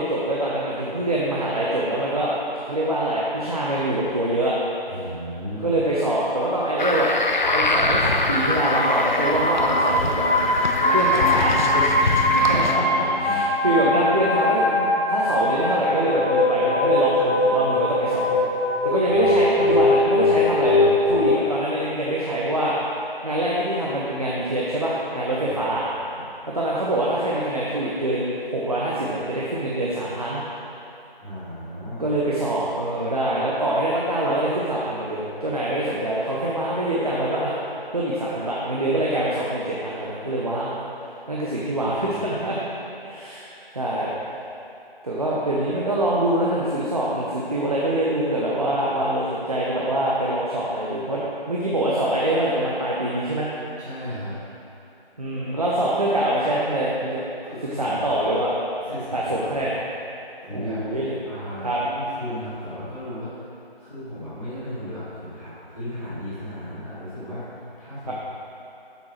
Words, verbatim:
จบไปตอนนั้นเพิ่งเรียนมหาลัยจบแล้วมันก็เรียกว่าอะไรวิชามันอยู่ตัวเยอะก็เลยไปสอบแต่ว่าตอนนั้นเนี่ยไปสอบสามปีที่เราเราบอกเลยว่าเราสอบเพื่อนช้าคือแบบนั้นเพื่อนช้าถ้าสอบได้เท่าไหร่ก็เลยแบบเดินไปก็เลยลองทำแต่ว่ามันก็ต้องไปสอบแต่ก็ยังไม่ได้ใช้ทุกวันไม่ได้ใช้ทำอะไรทุกทีตอนนั้นยังไม่ได้ใช้เพราะว่างานแรกที่ทำมันเป็นงานเทียนใช่ป่ะงานรถไฟฟ้าแล้วตอนนั้นเขาบอกว่าถ้าใครทำงานโควิดเกินหกร้อยห้าสิบจะได้ขึ้นเงินเดือนสามพันก็เลยไปสอบเออได้แล้วต่อให้ตั้งเก้าร้อยได้ขึ้นสามพันเลยเจ้านายไม่สนใจเขาแค่ว่าไม่ยืนยันไว้ว่าเพิ่มอีกสามพันบาทเงินเดือนก็เลยกลายเป็นสองพันเจ็ดพันก็เลยว่านั่นคือสิ่งที่ว้าวขึ้นใช่แต่ก็เดี๋ยวนี้มันก็ลองดูนะหนังสือสอบหนังสือติวอะไรก็เรียนดูแต่แบบว่าว่าเราสนใจแบบว่าไปลองสอบอะไรดูเพราะเมื่อกี้บอกว่าสอบอะไรได้มันปลายปีใช่ไหมใช่ครับอืมเราสอบเพื่อการเอาแชมป์เลยศึกษาต่อหรือว่าศึกษาสมแน่ผมอยากเรียนครับดูมาก่อนก็รู้ว่าคือผมว่าไม่ได้เป็นแบบพื้นฐานพื้นฐานดีขนาดนั้นแต่รู้สึกว่าถ้า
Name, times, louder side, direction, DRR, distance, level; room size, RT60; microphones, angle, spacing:
voice 1, 0.0-2.3 2.6-4.6 5.6-7.2 7.5-10.3 10.9-12.0 12.3-18.4 18.8-22.8 23.2-25.8 26.5-30.4 32.0-37.5 37.9-40.7 41.3-42.6 43.0-43.5 43.7-44.1 45.0-53.5 55.2-57.2 57.8-58.5 59.1-59.7 60.5-61.1 61.6-61.8 68.1-68.2, right 1 dB, 40° right, -6 dB, 0.8 m, -24 dB
voice 2, 4.9-5.7 12.7-13.4 25.5-25.7 26.1-26.3 31.2-32.1 41.7-42.2 53.8-54.4 57.4-58.0 58.8-59.7 60.4-60.8 61.2-63.5 63.8-68.1, equal, 5° right, -26 dB, 1.1 m, -35 dB
sound 1, 6.2-21.4, left 1 dB, 80° left, 0.9 m, -22 dB
sound 2, 6.8-12.8, left 2 dB, 50° left, 0.6 m, -23 dB
8.2 x 6.4 x 3.1 m, 2.8 s
figure-of-eight pair, 165°, 30 cm